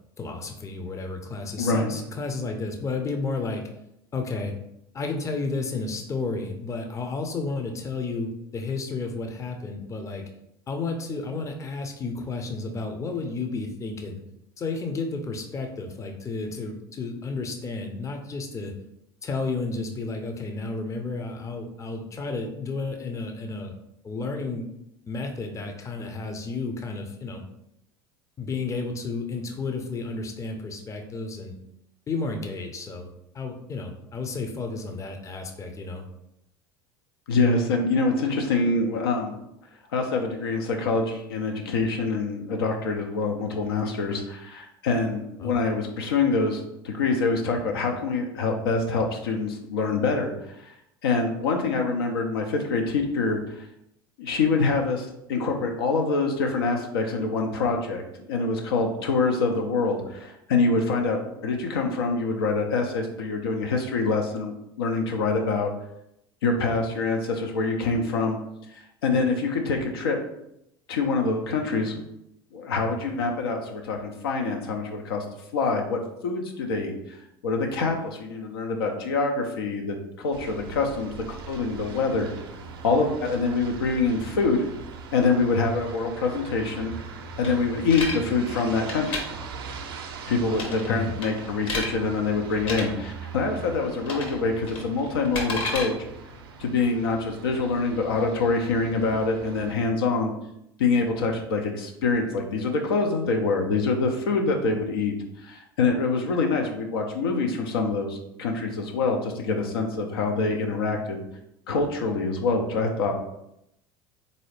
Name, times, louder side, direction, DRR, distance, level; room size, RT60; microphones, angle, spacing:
voice 1, 0.2-3.6 4.1-4.5 4.9-10.2 10.7-14.2 14.6-18.7 19.2-23.7 24.0-24.6 25.1-27.4 28.4-31.5 32.1-33.1 33.3-36.0 45.4-45.6 90.9-91.2, left 3 dB, 25° left, 4 dB, 0.6 m, -32 dB
voice 2, 1.6-1.9 37.3-39.4 39.9-50.3 50.6-50.7 51.0-53.7 54.2-58.0 58.3-65.7 66.4-68.4 68.7-70.2 70.9-72.0 72.5-75.2 75.5-81.1 81.5-82.3 82.8-84.6 85.1-86.9 87.4-89.2 90.3-95.9 96.6-100.3 100.8-111.2 111.7-113.1, left 3 dB, 70° left, 2 dB, 0.5 m, -25 dB
sound 1, 80.3-99.7, right 4 dB, 65° right, 0.5 m, -41 dB
sound 2, 87.4-88.2 88.8-89.2 90.5-90.9 91.2-91.9 92.6-92.8 94.1-94.4 94.7-95.9, left 3 dB, 45° left, 1.0 m, -30 dB
3.8 x 2.7 x 3.2 m, 0.80 s
figure-of-eight pair, 70°, 13 cm